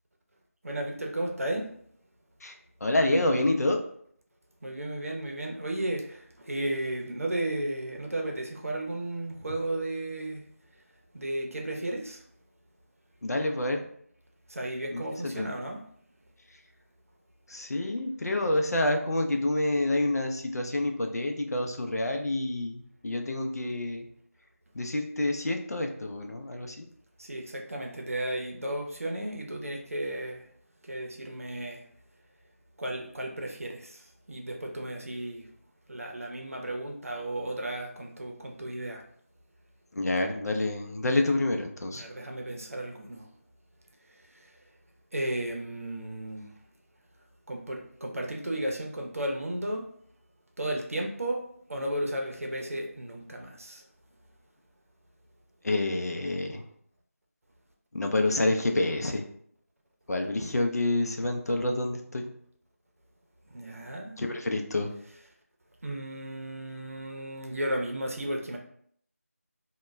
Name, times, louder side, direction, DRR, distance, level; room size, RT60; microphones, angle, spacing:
voice 1, 0.6-1.7 4.6-10.5 11.1-12.2 14.5-15.8 27.2-30.4 30.8-31.8 32.8-35.5 35.9-39.0 41.2-41.3 41.9-43.3 44.1-44.5 45.1-46.5 47.5-49.9 50.6-51.4 51.7-53.8 63.5-64.2 65.8-68.6, right 1 dB, 65° right, 1 dB, 0.6 m, -34 dB
voice 2, 2.8-3.8 13.2-13.9 14.9-15.0 15.3-15.5 17.5-24.0 24.8-26.9 40.0-42.0 55.6-56.6 57.9-59.2 60.1-62.3 64.2-64.9, left 2 dB, 85° left, 4 dB, 0.5 m, -28 dB
2.2 x 2.0 x 3.3 m, 0.65 s
figure-of-eight pair, 180°, 8 cm